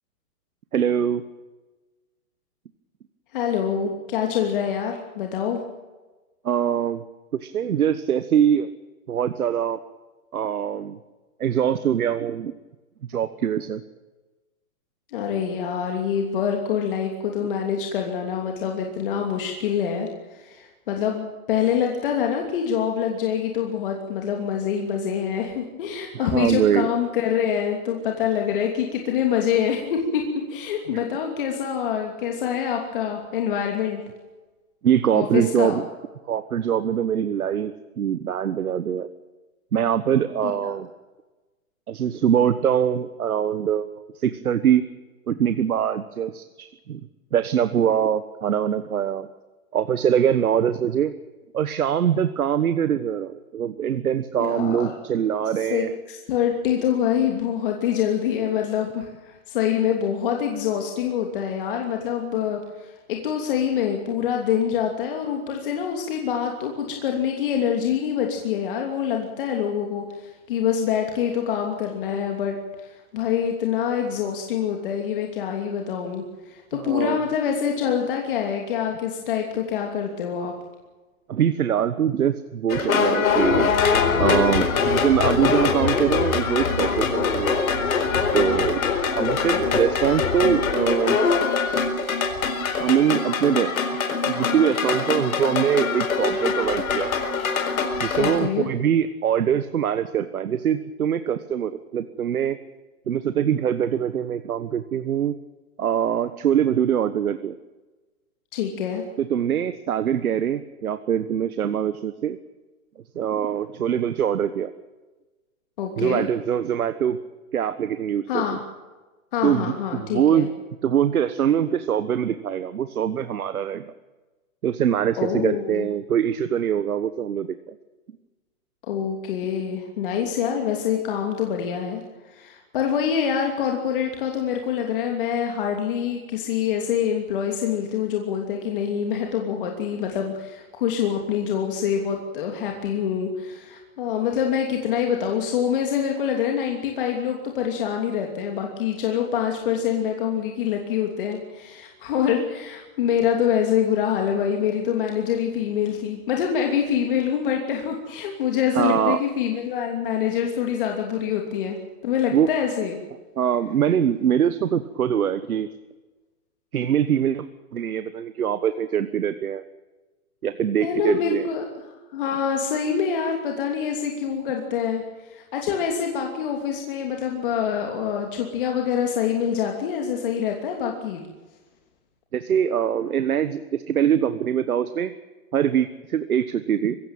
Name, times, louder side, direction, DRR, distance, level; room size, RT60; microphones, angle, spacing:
voice 1, 0.7-1.2 6.4-7.0 7.3-8.7 9.1-9.8 10.3-11.0 11.4-12.5 13.1-13.8 26.1-26.9 34.8-35.8 36.3-39.1 39.7-40.9 41.9-44.8 45.3-47.0 47.3-49.3 49.7-51.1 51.5-55.9 76.7-77.2 81.3-83.7 84.2-87.6 88.3-91.2 92.8-94.0 94.3-97.1 98.0-102.6 103.1-105.3 105.8-107.6 109.2-112.4 113.1-114.7 116.0-117.2 117.5-118.5 119.4-120.5 120.8-123.9 124.6-127.7 158.7-159.2 162.3-162.5 163.4-165.7 166.7-167.5 167.7-169.6 170.4-171.5 182.3-185.1 185.5-187.0, right 9 dB, 90° right, 12 dB, 1.4 m, -23 dB
voice 2, 3.3-5.6 15.1-30.2 30.5-34.0 35.1-35.8 40.4-40.7 54.4-54.9 55.7-62.6 63.1-72.6 72.8-80.5 98.2-98.7 108.5-109.0 115.8-116.2 118.3-118.6 119.3-120.5 125.2-125.9 128.9-132.0 132.3-161.8 162.0-163.0 170.8-171.6 172.1-175.0 175.3-181.2, left 8 dB, 40° left, 2 dB, 2.9 m, -25 dB
sound 1, 82.7-98.4, left 5 dB, 75° left, 4.5 m, -23 dB
23.5 x 16.0 x 9.0 m, 1.2 s
hypercardioid pair, 170°, 42 cm